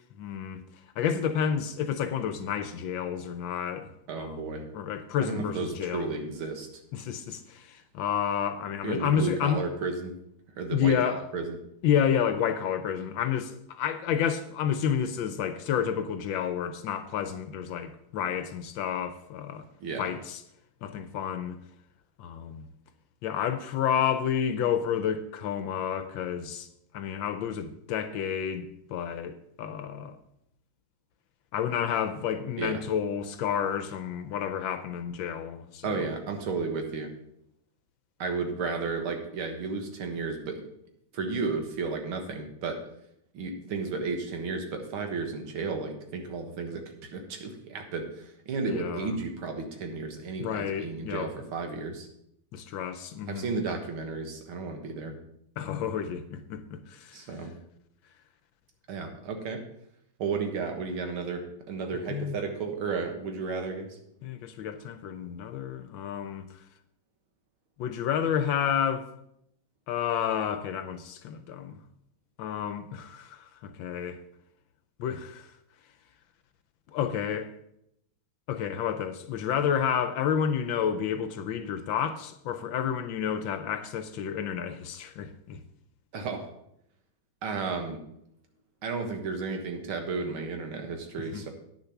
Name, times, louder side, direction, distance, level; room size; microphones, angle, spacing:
voice 1, 0.2-0.6 1.0-6.2 6.9-9.6 10.7-11.2 11.8-19.6 20.0-20.4 20.8-21.6 22.2-22.6 23.2-26.7 26.9-30.2 31.5-35.9 48.7-49.2 50.4-51.3 52.5-53.5 55.6-57.3 62.1-62.4 64.2-66.5 67.8-69.1 69.9-71.8 72.4-74.2 75.0-75.5 76.9-77.5 78.5-85.6 91.3-91.4, left 8 dB, 75° left, 1.4 m, -30 dB
voice 2, 4.1-4.7 5.2-6.7 8.8-10.1 10.6-11.5 19.8-20.1 32.6-32.8 35.8-37.1 38.2-40.6 41.1-42.8 43.3-52.1 53.3-55.1 57.1-57.5 58.9-59.6 60.2-64.0 86.1-86.5 87.4-88.0 88.8-91.5, right 4 dB, 90° right, 2.3 m, -33 dB
9.5 x 6.7 x 5.8 m
omnidirectional pair, 2.2 m